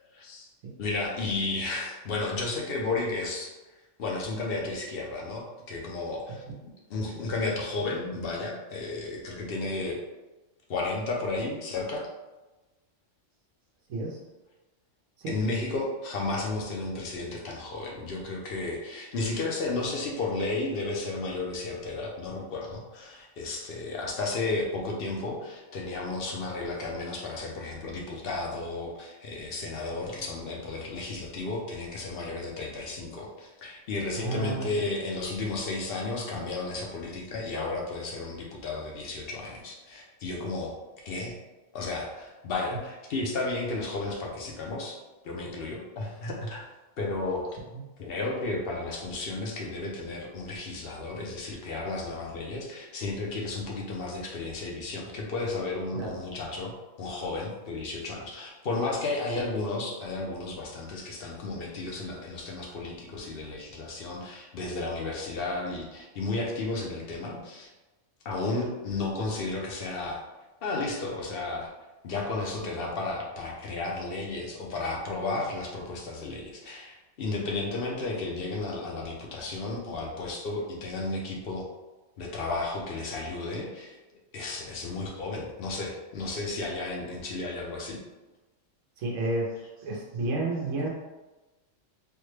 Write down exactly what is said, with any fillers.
Mira, y bueno, yo sé que Boric es, bueno, es un candidato de izquierda, ¿no? Que como un, un candidato joven, vaya, eh, creo que tiene cuarenta por ahí, cerca. Así es. En Sí, México jamás hemos tenido un presidente tan joven. Yo creo que ni siquiera sé, no sé si por ley debe ser mayor de cierta edad, no recuerdo. Este, hasta hace poco tiempo teníamos una regla que al menos para ser, por ejemplo, diputado, eh, senador, que son del poder legislativo, tenían que ser mayores de treinta y cinco. Y ah, recientemente, en los últimos seis años, cambiaron esa política y ahora puede ser un diputado de dieciocho años. Y yo como, ¿qué? O sea, vaya, sí, está bien que los jóvenes participemos, yo me incluyo, pero creo que para las funciones que debe tener un legislador, es decir, crear las nuevas leyes, siempre quieres un poquito más de experiencia y visión. ¿Qué puede saber un, un claro. muchacho, un joven de dieciocho años? Por más que hay, hay algunos, hay algunos bastantes que están como metidos en, la- en los temas políticos y de legislación desde la universidad y, y muy activos en el tema, aún no considero que sea, ah, listo, o sea, ya con eso te da para, para crear leyes o para aprobar las propuestas de leyes. Independientemente de que lleguen a, a la diputación o al puesto y tengan un equipo de trabajo que les ayude, es, es muy joven. No sé, no sé si allá en, en Chile hay algo así. Sí, eh, es bien, bien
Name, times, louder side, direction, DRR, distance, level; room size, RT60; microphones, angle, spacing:
voice 1, 0.0-0.5 0.8-3.5 4.0-6.4 6.9-10.0 10.7-12.0 15.3-40.8 41.0-41.3 41.7-45.0 45.2-46.6 47.0-47.5 48.0-67.7 68.2-70.2 70.6-71.7 72.0-81.7 82.2-84.0 84.3-88.0, left 3 dB, 60° left, -2 dB, 0.7 m, -33 dB
voice 2, 34.2-34.7 55.9-56.2 89.0-89.5 89.8-90.9, right 2 dB, 80° right, -2 dB, 1.0 m, -30 dB
3.5 x 2.1 x 3.1 m, 1.1 s
omnidirectional pair, 1.3 m